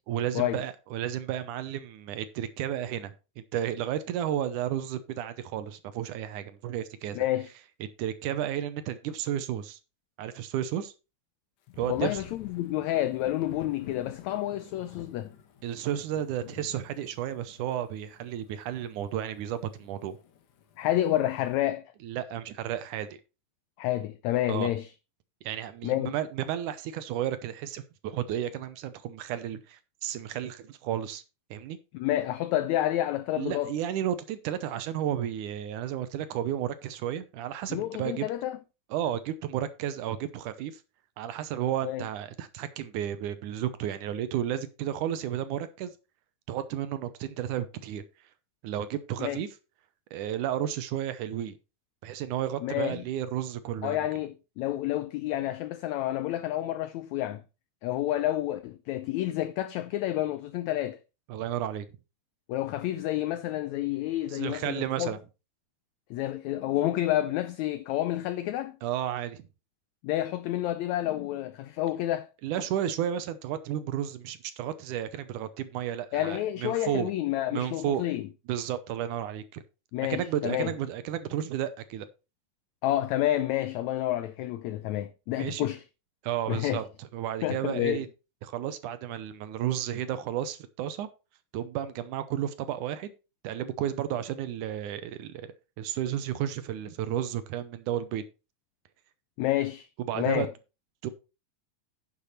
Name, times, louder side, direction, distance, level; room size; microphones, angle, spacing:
voice 1, 0.1-7.2 8.0-9.8 10.2-10.9 11.8-12.2 15.6-20.2 22.0-23.1 24.5-24.7 25.4-31.2 31.5-31.8 33.4-38.3 38.9-40.8 41.2-45.9 46.5-48.0 48.6-49.5 50.1-51.6 52.0-54.0 61.3-61.9 64.3-65.2 68.8-69.4 72.4-77.1 77.5-78.0 78.5-79.6 80.1-82.1 85.4-85.7 86.2-88.1 88.4-91.1 91.5-93.1 93.4-95.5 95.8-98.2 100.1-100.5 101.0-101.1, right 10 dB, 75° right, 2.2 m, -32 dB
voice 2, 7.1-7.5 11.9-15.3 20.8-21.9 23.8-24.9 25.8-26.1 31.9-33.7 37.7-38.6 41.8-42.0 49.2-49.4 52.6-53.0 53.8-57.4 57.8-61.0 62.5-65.1 66.1-68.8 70.0-72.3 76.1-78.3 79.9-80.7 82.8-85.8 86.5-86.8 87.4-88.0 99.4-99.9 100.2-100.5, left 13 dB, 85° left, 1.6 m, -29 dB
Thunder / Rain, 11.7-21.6, left 8 dB, 70° left, 2.7 m, -50 dB
10.0 x 6.7 x 4.3 m
omnidirectional pair, 3.9 m